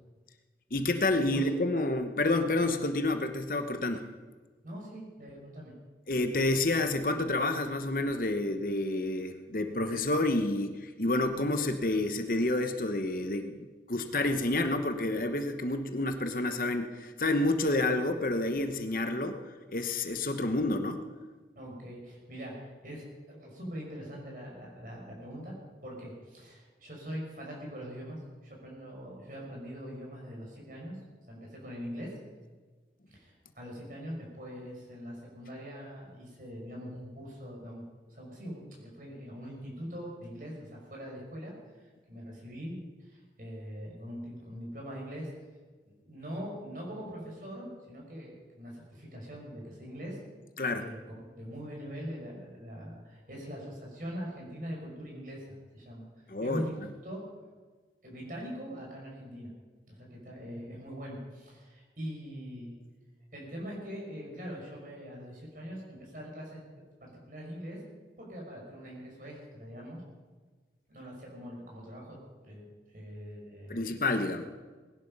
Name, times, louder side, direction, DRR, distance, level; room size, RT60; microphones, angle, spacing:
voice 1, 0.7-4.1 6.1-19.4 19.7-21.0 50.6-50.8 56.3-56.6 73.7-74.4, left 2 dB, 50° left, 7 dB, 1.1 m, -29 dB
voice 2, 4.6-5.7 21.6-25.5 25.8-31.0 31.3-32.1 33.1-37.8 38.1-41.5 41.8-45.3 45.8-50.2 50.7-56.1 56.4-56.7 57.0-57.2 58.0-59.5 59.9-62.8 63.3-66.6 67.0-67.8 68.2-70.0 70.9-72.2 72.4-72.6 72.9-73.9, equal, 50° right, -2 dB, 5.5 m, -42 dB
20.0 x 11.0 x 5.5 m, 1.4 s
head